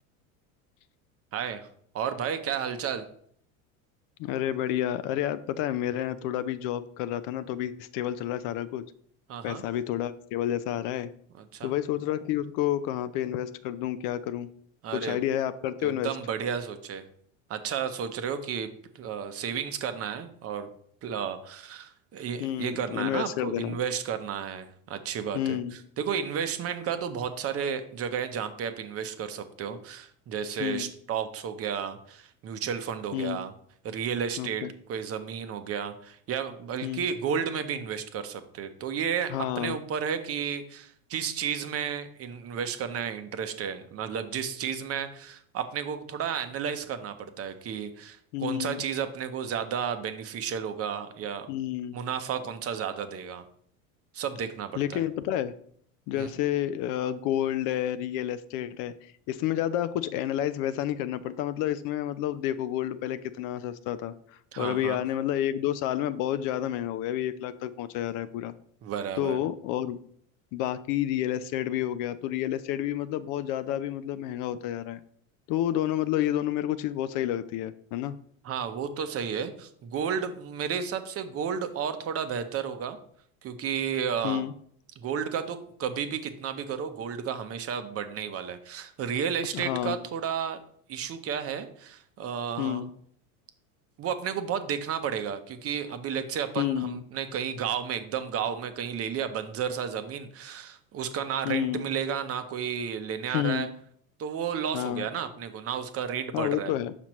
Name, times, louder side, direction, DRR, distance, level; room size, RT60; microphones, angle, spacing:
voice 1, 1.3-1.7 1.9-3.0 9.3-9.6 11.4-11.7 14.8-15.2 15.8-17.0 17.5-18.7 18.9-20.7 21.0-33.5 33.8-51.5 51.9-53.4 54.1-55.0 56.2-56.3 64.5-65.0 68.8-69.4 78.4-83.0 83.4-84.5 85.0-90.6 90.9-92.9 94.0-103.7 104.2-106.7, right 7 dB, 35° right, 9 dB, 0.7 m, -32 dB
voice 2, 4.2-8.8 9.4-11.1 11.6-14.5 14.9-16.1 22.4-23.8 25.3-25.8 30.6-30.9 33.1-33.4 34.4-34.7 36.8-37.0 39.3-39.8 48.3-48.8 51.5-52.0 54.8-55.5 56.1-68.5 69.2-70.0 70.5-75.0 75.5-78.2 84.2-84.5 89.5-90.0 92.6-92.9 96.6-97.0 101.4-101.8 103.3-103.7 104.7-105.1 106.3-106.9, left 12 dB, 50° left, 14 dB, 0.4 m, -30 dB
6.0 x 5.8 x 3.0 m, 0.63 s
hypercardioid pair, 100°, 42 cm